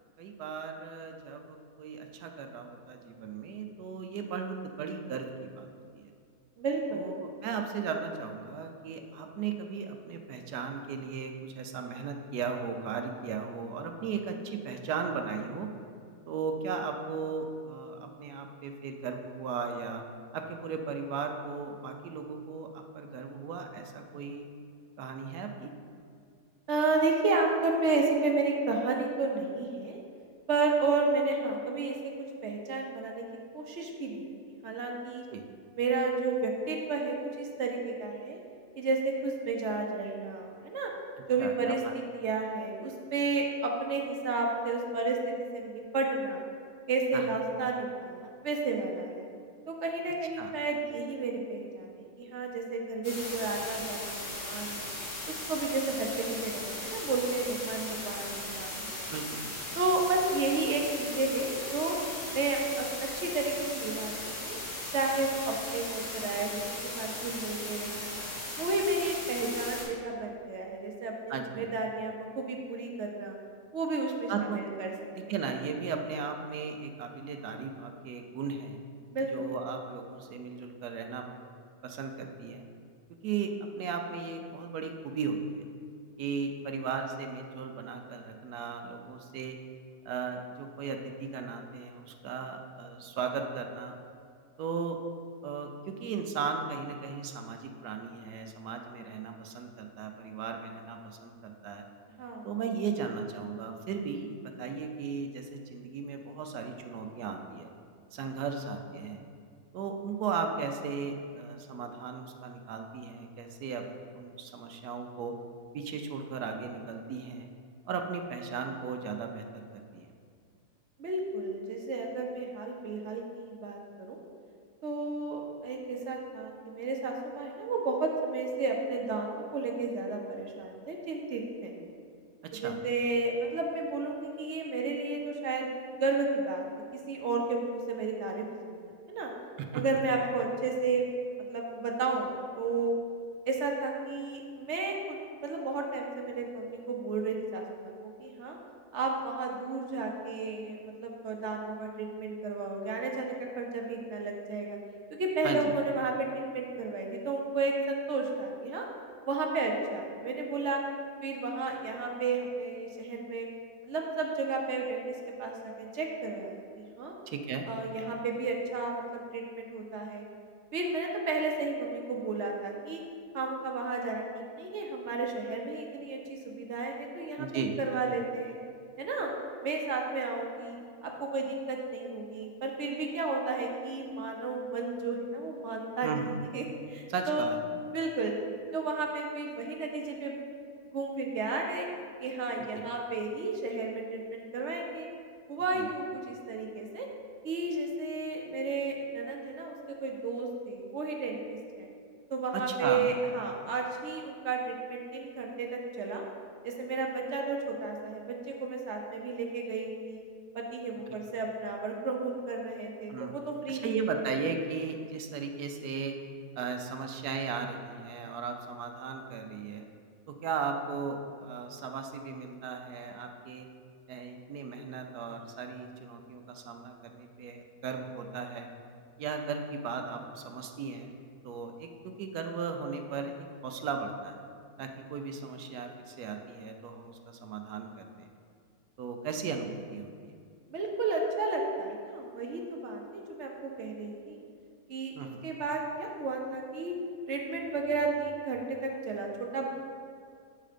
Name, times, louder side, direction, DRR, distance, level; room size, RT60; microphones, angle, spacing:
voice 1, 0.2-6.1 6.9-15.7 16.3-20.0 20.3-24.5 25.0-25.7 35.3-35.4 41.4-41.9 47.1-47.3 50.4-50.5 59.1-59.5 71.3-71.7 74.3-74.6 75.1-78.8 79.3-81.3 81.8-82.6 83.2-85.7 86.2-89.6 90.0-94.0 94.6-95.0 95.4-101.8 102.4-107.7 108.1-109.2 109.7-113.8 114.1-115.3 115.7-117.5 117.9-120.1 132.5-132.8 139.7-139.8 155.4-155.6 167.3-167.6 177.4-177.7 186.0-186.4 187.1-187.6 192.7-192.8 195.7-195.9 202.5-203.1 211.1-211.2 213.1-213.3 213.7-216.1 216.5-219.8 220.3-223.7 224.1-228.7 229.2-231.1 231.4-234.4 234.8-238.3 239.0-240.3 245.2-245.4, right 5 dB, 85° right, 4 dB, 1.1 m, -36 dB
voice 2, 6.6-7.0 26.7-30.0 30.5-32.0 32.4-33.3 33.5-34.3 34.6-35.2 35.8-38.4 38.8-40.9 41.3-46.4 46.9-49.3 49.7-54.9 55.3-59.1 59.7-62.0 62.3-64.6 64.9-66.6 66.9-68.1 68.6-73.4 73.7-74.9 79.1-79.5 102.2-102.5 121.0-124.2 124.8-131.7 132.6-135.7 136.0-136.7 137.1-139.3 139.7-141.0 141.5-142.9 143.5-148.6 148.9-154.8 155.1-158.9 159.3-160.8 161.2-163.5 163.8-165.0 165.4-167.1 167.7-170.2 170.7-173.0 173.3-178.6 179.0-179.3 179.6-180.8 181.0-186.2 186.5-187.5 187.9-188.3 188.7-190.4 190.9-191.9 192.2-195.1 195.5-197.1 197.4-201.9 202.3-206.2 206.6-210.2 210.5-213.9 240.7-244.4 244.9-245.1 245.4-246.9 247.3-249.7, right 3 dB, 55° right, 1 dB, 0.9 m, -32 dB
sound 1, 53.0-69.8, left 1 dB, 55° left, 1.8 m, -38 dB
7.5 x 3.8 x 5.0 m, 2.2 s
omnidirectional pair, 1.7 m